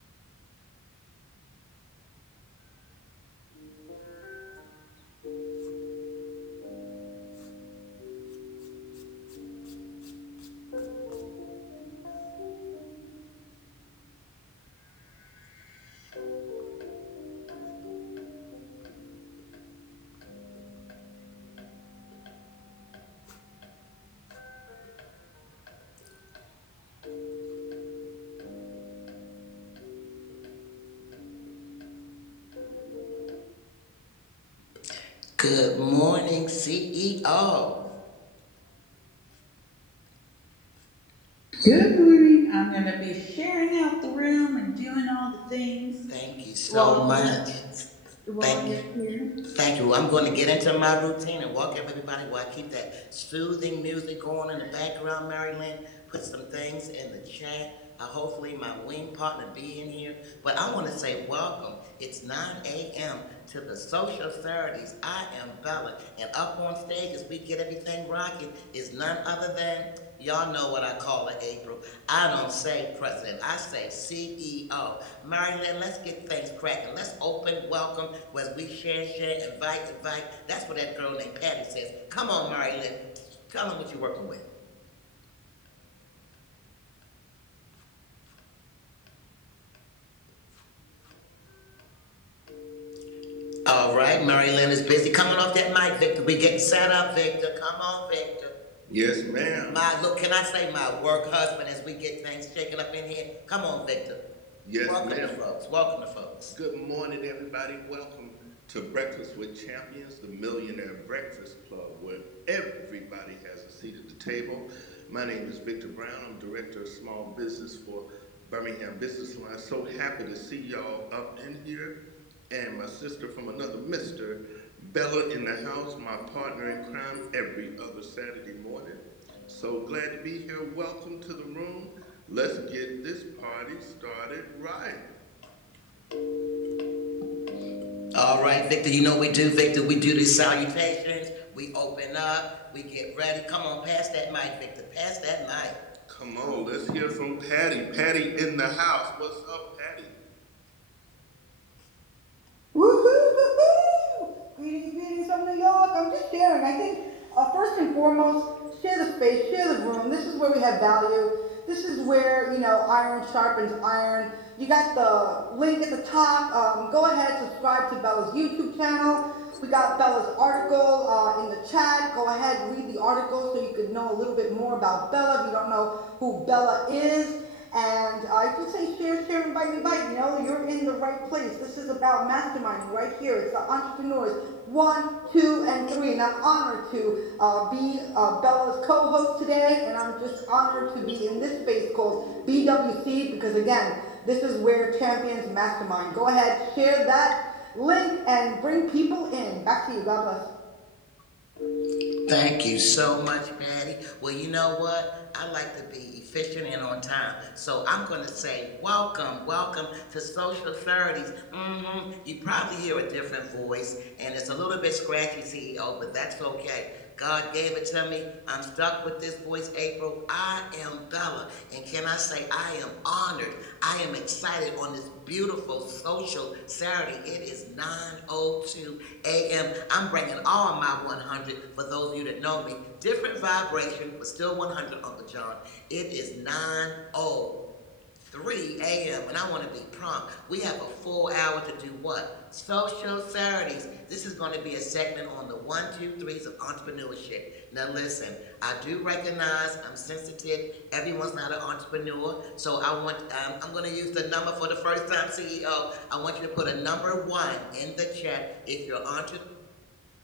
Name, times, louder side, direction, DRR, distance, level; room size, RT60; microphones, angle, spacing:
voice 1, 3.5-4.7 5.2-13.2 15.7-19.7 20.2-22.3 24.3-25.0 27.0-33.4 34.8-35.1 35.4-37.9 46.1-47.8 48.4-57.7 58.0-63.2 63.5-68.5 68.7-69.9 70.2-82.9 83.5-84.4 92.5-98.5 99.7-104.2 104.8-106.5 115.0-115.1 125.7-125.8 126.4-126.7 127.1-127.3 129.3-129.6 133.4-133.6 136.1-142.4 142.7-145.7 169.1-169.2 169.5-169.6 170.5-170.7 179.8-180.0 180.4-180.8 185.6-186.0 186.9-187.2 190.7-191.7 192.1-192.6 193.4-193.7 201.6-216.8 217.2-232.8 233.0-237.5 238.3-242.2 242.5-247.4 247.7-250.6 250.9-258.4 258.7-259.4, left 4 dB, 80° left, 6 dB, 0.8 m, -29 dB
voice 2, 41.5-45.9 46.7-47.4 48.3-49.3 54.6-54.7, left 1 dB, 15° left, -2 dB, 0.7 m, -22 dB
voice 3, 98.9-99.8 104.6-105.4 106.5-108.3 108.7-112.2 112.5-118.2 118.5-121.9 122.5-129.0 129.5-131.9 132.3-135.0 146.1-150.1, right 3 dB, 55° right, 6 dB, 0.8 m, -33 dB
voice 4, 152.7-154.3 154.6-157.0 157.3-158.4 158.7-164.3 164.6-197.3 197.7-200.4, right 2 dB, 25° right, 0 dB, 0.6 m, -24 dB
6.9 x 5.6 x 4.8 m, 1.3 s
head